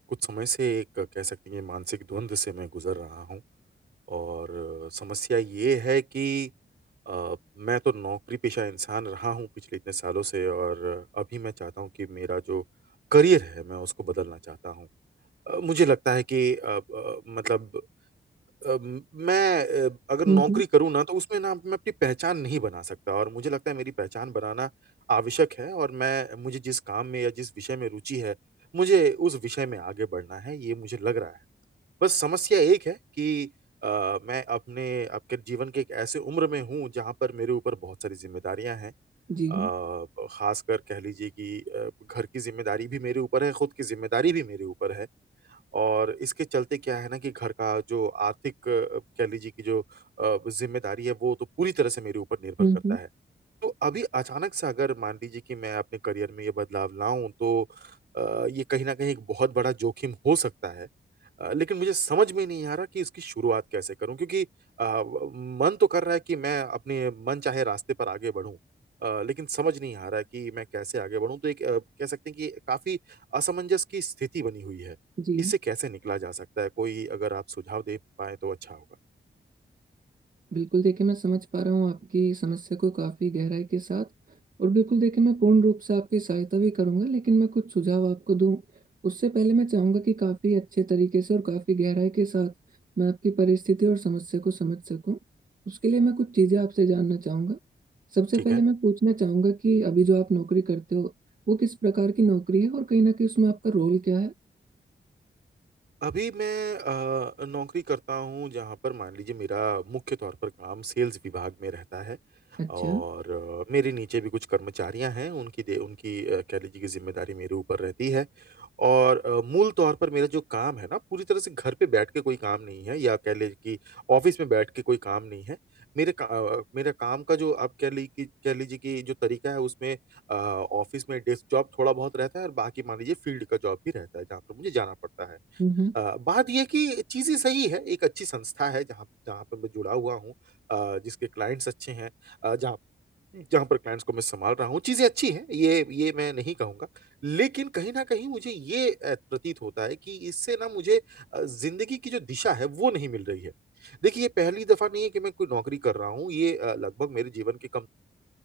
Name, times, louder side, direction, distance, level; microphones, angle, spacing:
voice 1, 0.3-3.4 4.1-6.5 7.1-12.6 13.1-14.9 15.5-17.8 18.6-24.7 25.1-28.4 28.7-31.4 32.0-33.5 33.8-38.9 39.5-45.1 45.5-53.1 53.6-60.9 61.4-64.5 64.8-68.6 69.0-73.0 73.3-74.9 75.4-78.8 98.5-98.6 106.0-112.2 112.7-118.3 118.6-125.6 125.9-130.0 130.3-135.4 135.9-140.3 140.7-142.8 143.3-146.9 147.2-153.5 153.8-157.9, right 6 dB, 65° right, 4.5 m, -28 dB
voice 2, 20.3-20.6 39.3-39.7 52.6-53.0 75.2-75.5 80.5-84.1 84.6-88.6 89.0-92.5 93.0-95.2 95.7-97.6 98.1-101.1 101.5-104.3 112.6-113.0 135.6-135.9, right 4 dB, 50° right, 2.2 m, -24 dB
wide cardioid pair, 115°, 18 cm